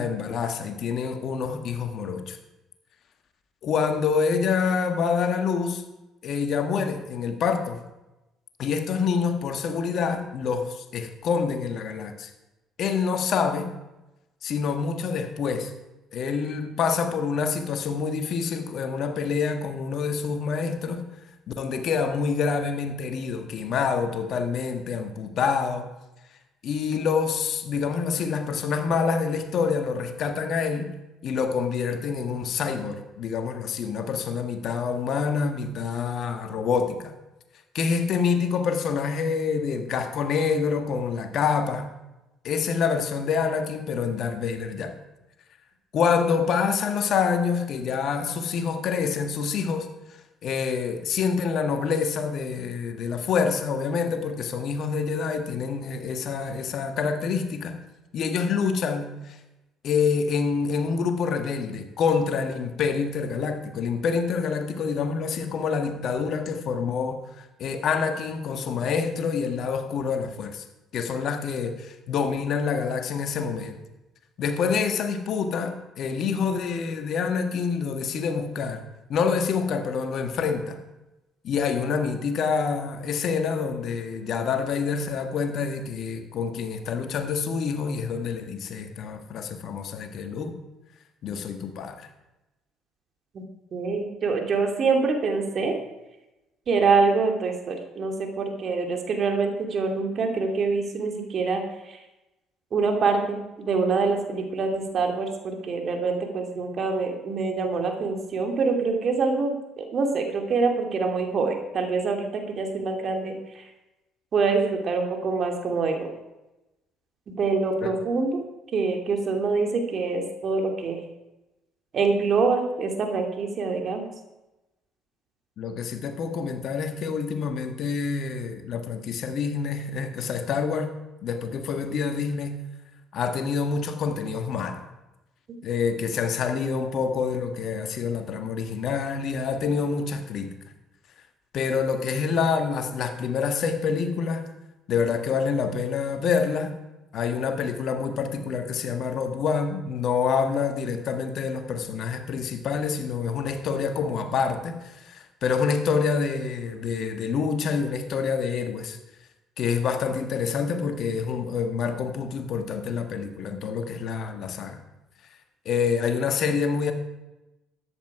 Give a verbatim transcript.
embaraza y tienen unos hijos morochos. Cuando ella va a dar a luz, ella muere en el parto. Y estos niños, por seguridad, los esconden en la galaxia. Él no sabe, sino mucho después. Él pasa por una situación muy difícil en una pelea con uno de sus maestros, donde queda muy gravemente herido, quemado totalmente, amputado. Y los, digámoslo así, las personas malas de la historia lo rescatan a él y lo convierten en un cyborg, digámoslo así, una persona mitad humana, mitad robótica, que es este mítico personaje del casco negro con la capa. Esa es la versión de Anakin, pero en Darth Vader ya. Cuando pasan los años, que ya sus hijos crecen, sus hijos eh, sienten la nobleza de, de la fuerza, obviamente, porque son hijos de Jedi, tienen esa, esa característica, y ellos luchan eh, en, en un grupo rebelde contra el Imperio Intergaláctico. El Imperio Intergaláctico, digámoslo así, es como la dictadura que formó eh, Anakin con su maestro y el lado oscuro de la fuerza, que son las que dominan la galaxia en ese momento. Después de esa disputa, el hijo de, de Anakin lo decide buscar. No lo decide buscar, pero lo enfrenta. Y hay una mítica escena donde ya Darth Vader se da cuenta de que con quien está luchando es su hijo, y es donde le dice esta frase famosa de que Luke, yo soy tu padre. Ok, Yo, yo siempre pensé que era algo de Toy Story. No sé por qué, pero es que realmente yo nunca creo que he visto ni siquiera una parte de una de las películas de Star Wars, porque realmente pues nunca me, me llamó la atención, pero creo que es algo, no sé, creo que era porque era muy joven. Tal vez ahorita que ya estoy más grande pueda disfrutar un poco más como de lo, de lo profundo que, que usted me dice que es todo lo que engloba esta franquicia, digamos. Lo que sí te puedo comentar es que últimamente la franquicia Disney, eh, o sea, Star Wars, después que fue vendida a Disney, ha tenido muchos contenidos malos, eh, que se han salido un poco de lo que ha sido la trama original y ha tenido muchas críticas. Pero lo que es la- las, las primeras seis películas, de verdad que valen la pena verlas. Hay una película muy particular que se llama Rogue One, no habla directamente de los personajes principales, sino es una historia como aparte, pero es una historia de, de- de lucha y una historia de héroes, que es bastante interesante porque es un, eh, marca un punto importante en la película, en todo lo que es la, la saga. Eh, hay una serie muy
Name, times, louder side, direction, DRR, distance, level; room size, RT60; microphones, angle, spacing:
voice 1, 0.0-2.4 3.6-5.8 6.2-7.8 8.6-12.3 12.8-13.7 14.4-15.7 16.1-21.1 21.5-25.9 26.6-30.9 31.2-37.1 37.7-41.9 42.4-44.9 45.9-57.8 58.1-59.4 59.8-70.6 70.9-73.8 74.4-78.8 79.1-80.8 81.4-90.6 91.2-92.1 117.8-117.9 125.6-130.9 131.2-132.5 133.1-134.8 135.6-140.5 141.5-144.5 144.9-146.7 147.1-159.0 159.6-164.8 165.6-166.9, left 5 dB, 60° left, 6 dB, 1.6 m, -27 dB
voice 2, 93.7-95.8 96.7-102.0 102.7-113.7 114.3-116.1 117.3-118.4 118.7-121.0 121.9-124.1, right 4 dB, 50° right, 3 dB, 2.6 m, -25 dB
13.5 x 10.0 x 4.8 m, 0.99 s
hypercardioid pair, 60°, 0 cm